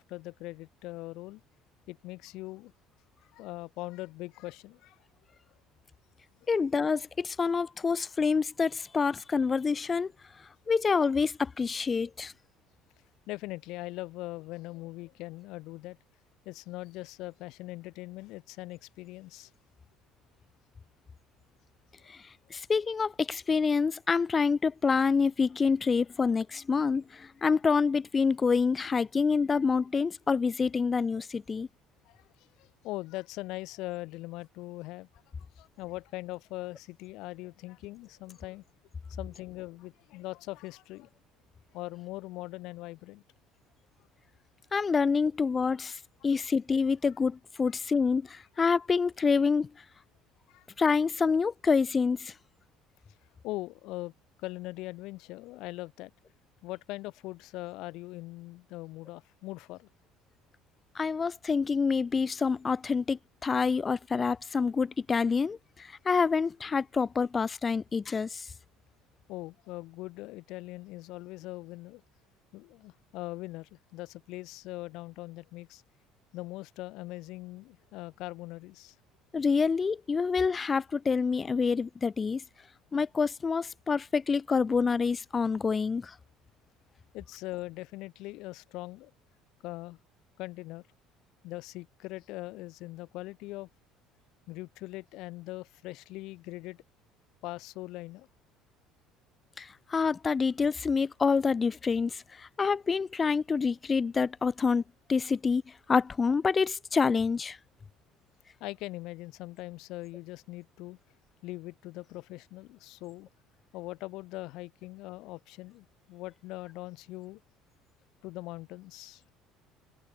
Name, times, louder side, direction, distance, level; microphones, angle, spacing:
voice 1, 0.0-1.4 1.9-2.7 3.3-5.0 6.4-6.6 13.3-16.0 16.4-19.5 22.5-22.6 32.0-35.1 35.6-38.6 39.2-41.1 41.7-43.2 50.5-50.7 53.4-54.1 54.4-56.1 56.6-59.9 69.3-72.0 72.5-75.8 76.3-79.0 87.1-89.1 89.6-90.0 90.4-90.8 91.4-93.7 94.5-96.8 97.4-98.3 108.6-111.0 111.4-113.3 113.7-117.4 118.2-119.2, left 19 dB, 65° left, 2.6 m, -41 dB
voice 2, 6.5-10.1 10.7-12.3 22.1-22.2 22.5-31.7 44.7-49.7 50.8-52.3 60.9-68.5 79.3-82.4 82.9-86.1 99.6-104.8 105.1-105.6 105.9-107.6, left 5 dB, 20° left, 0.7 m, -27 dB
cardioid pair, 150°, 0 cm